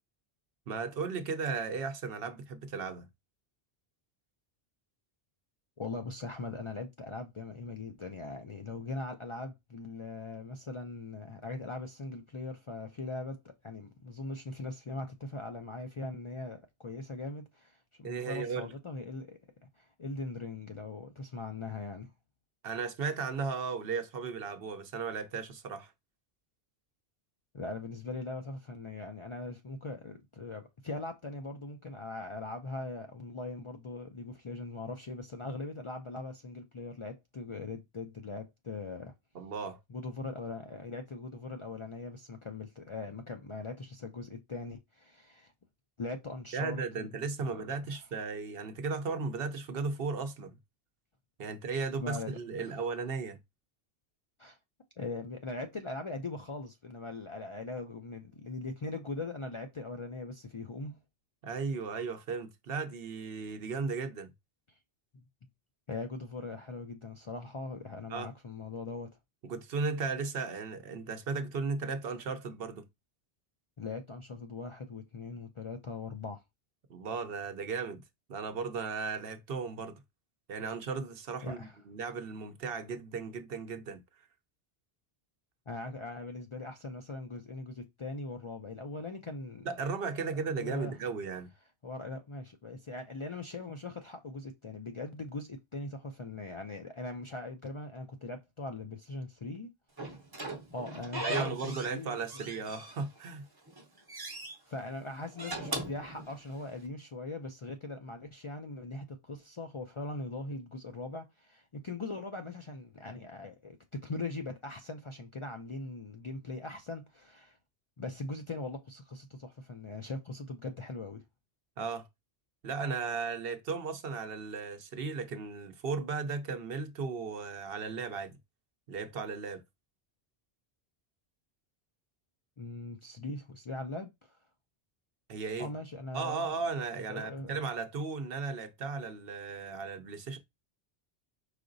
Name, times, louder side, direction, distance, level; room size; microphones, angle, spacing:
voice 1, 0.7-3.1 18.0-18.7 22.6-25.9 39.3-39.8 46.5-50.6 51.4-53.4 61.4-64.3 68.1-68.3 69.4-72.8 76.9-78.0 78.3-80.0 80.5-84.0 89.7-91.5 101.2-103.5 121.8-122.1 122.6-128.4 128.9-129.6 135.3-135.7 136.1-140.4, right 4 dB, 70° right, 0.9 m, -36 dB
voice 2, 5.8-19.4 19.7-22.1 27.5-39.1 39.9-45.5 46.0-47.1 47.4-47.6 52.0-52.3 52.6-52.8 54.4-54.6 55.0-60.9 65.1-65.2 65.9-69.1 73.8-76.4 81.4-81.8 85.7-89.7 90.5-91.0 91.8-99.7 100.7-102.4 104.7-117.6 118.0-121.2 132.6-134.4 135.6-136.5 137.0-137.6, left 3 dB, 45° left, 0.4 m, -40 dB
Slam / Squeak, 100.0-102.0 102.3-103.3 103.7-104.6 105.2-106.8, right 1 dB, 25° right, 0.7 m, -39 dB
4.9 x 3.8 x 2.6 m
omnidirectional pair, 1.0 m